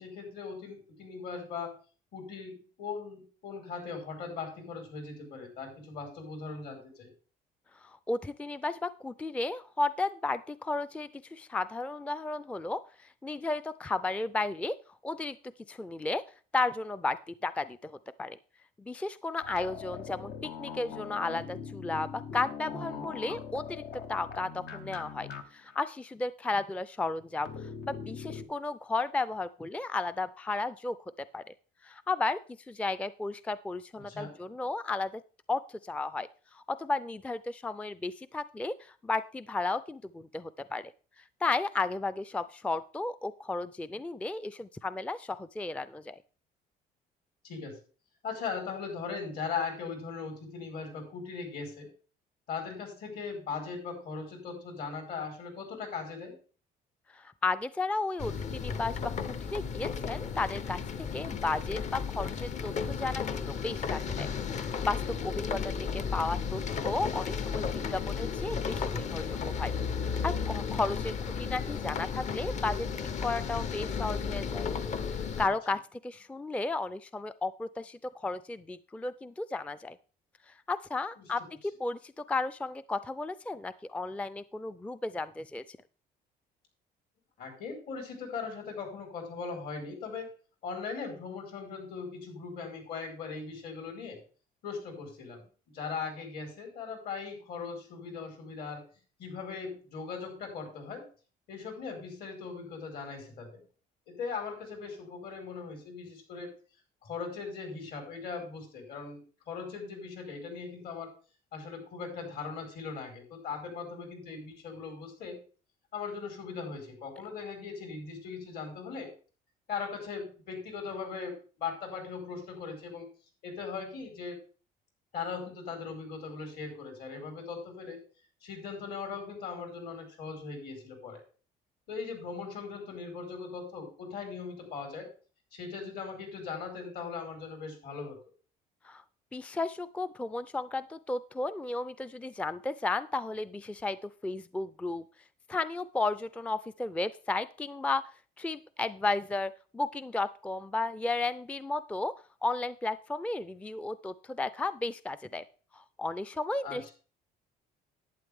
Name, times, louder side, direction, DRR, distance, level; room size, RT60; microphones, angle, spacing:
voice 1, 0.0-1.8 2.1-7.1 22.7-23.2 34.1-34.4 47.4-47.8 48.2-51.9 52.5-56.4 67.7-68.0 75.4-75.5 81.2-81.3 87.4-90.3 90.6-94.2 94.6-98.9 99.2-101.1 101.5-103.6 104.1-106.5 107.0-111.1 111.5-115.4 115.9-119.1 119.7-123.1 123.4-124.4 125.1-128.0 128.4-131.2 131.9-135.1 135.5-138.2 156.6-156.9, left 5 dB, 65° left, 3 dB, 4.6 m, -39 dB
voice 2, 7.8-12.8 13.2-14.8 15.0-15.4 15.7-16.2 16.5-18.4 18.8-31.0 31.3-31.4 31.8-32.4 32.7-35.2 35.5-40.9 41.2-46.2 57.1-60.8 61.1-64.3 64.5-69.7 70.0-72.9 73.2-74.7 75.4-80.0 80.5-85.8 138.8-139.0 139.3-145.0 145.5-148.1 148.4-152.1 152.4-155.4 155.7-156.9, left 3 dB, 10° left, 14 dB, 0.4 m, -34 dB
sound 1, 19.4-25.4 25.7-25.8 27.5-28.4, left 6 dB, 85° left, 1.2 m, -41 dB
sound 2, 58.2-75.5, left 6 dB, 45° left, 0.8 m, -34 dB
11.0 x 8.9 x 3.5 m, 0.38 s
cardioid pair, 110°, 17 cm